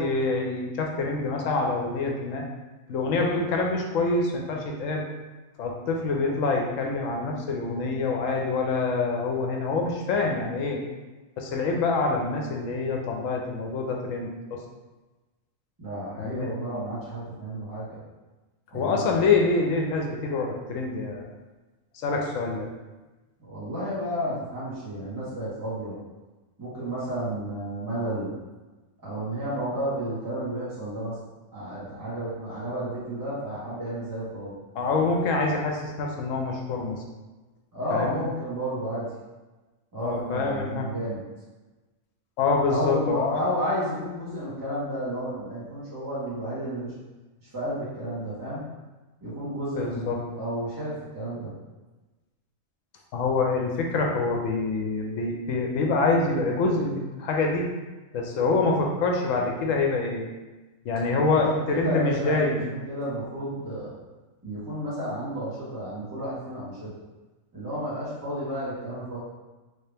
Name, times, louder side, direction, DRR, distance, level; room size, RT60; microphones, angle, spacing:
voice 1, 0.0-2.4 2.9-5.0 5.6-10.8 11.4-14.6 16.2-16.5 18.7-21.2 22.0-22.7 34.7-37.0 37.9-38.2 40.0-40.9 42.4-43.4 49.8-50.2 53.1-57.7 58.1-60.3 60.8-62.6, left 3 dB, 75° left, 0 dB, 1.0 m, -26 dB
voice 2, 15.8-17.8 18.7-19.3 23.5-25.9 26.6-28.3 29.0-31.1 31.5-34.5 37.7-39.0 39.9-41.2 42.6-46.9 47.5-48.6 49.2-51.5 61.3-62.4 62.7-63.9 64.4-66.9 67.5-69.2, equal, 15° right, -10 dB, 1.3 m, -32 dB
3.5 x 2.8 x 3.3 m, 1.2 s
omnidirectional pair, 1.4 m